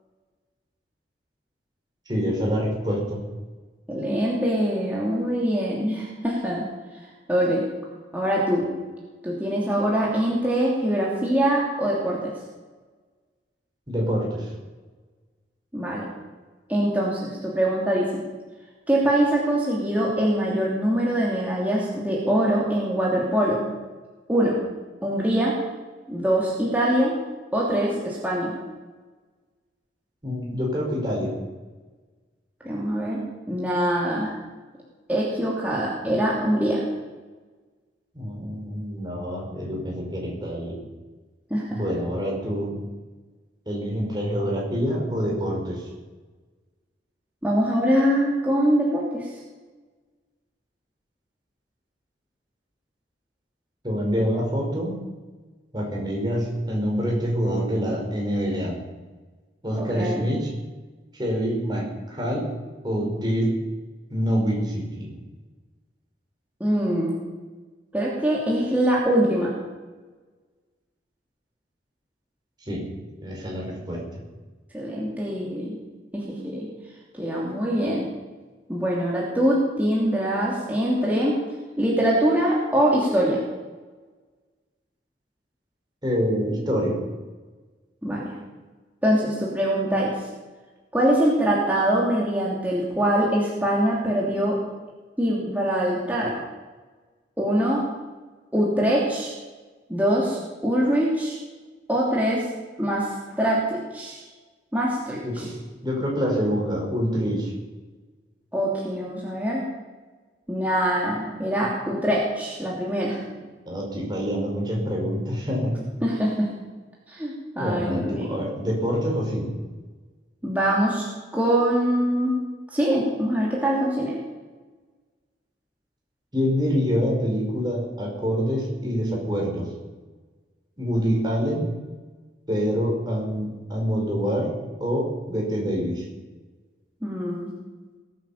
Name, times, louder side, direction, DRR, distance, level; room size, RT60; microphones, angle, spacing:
voice 1, 2.1-3.2 13.9-14.5 30.2-31.3 38.1-40.7 41.7-42.8 43.7-45.9 53.8-55.0 55.7-58.8 59.6-60.5 61.2-62.5 62.8-63.5 64.1-65.1 72.7-72.9 73.2-74.0 86.0-87.0 105.2-105.5 105.8-107.5 113.6-115.8 117.6-119.5 126.3-129.7 130.8-131.7 132.5-134.5 134.8-136.0, equal, 25° right, -2 dB, 5.1 m, -26 dB
voice 2, 3.9-6.7 7.3-7.6 8.1-8.7 9.2-12.3 15.7-16.0 16.7-18.2 18.9-23.6 24.3-24.5 25.0-25.5 26.1-27.1 27.5-28.5 32.6-33.2 33.5-34.4 35.1-36.8 41.5-41.8 47.4-49.3 59.8-60.2 66.6-67.2 67.9-69.5 74.7-75.8 76.1-76.7 77.1-78.1 78.7-81.3 81.8-83.4 88.0-88.3 89.0-90.3 90.9-94.6 95.2-96.4 97.4-97.8 98.5-99.3 99.9-101.4 101.9-102.5 102.8-104.2 104.7-105.5 108.5-109.6 110.5-113.2 116.0-116.5 117.1-118.3 120.4-121.1 121.3-122.3 122.7-124.2 137.0-137.5, right 1 dB, 10° right, -5 dB, 2.9 m, -23 dB
20.0 x 9.4 x 7.2 m, 1.3 s
head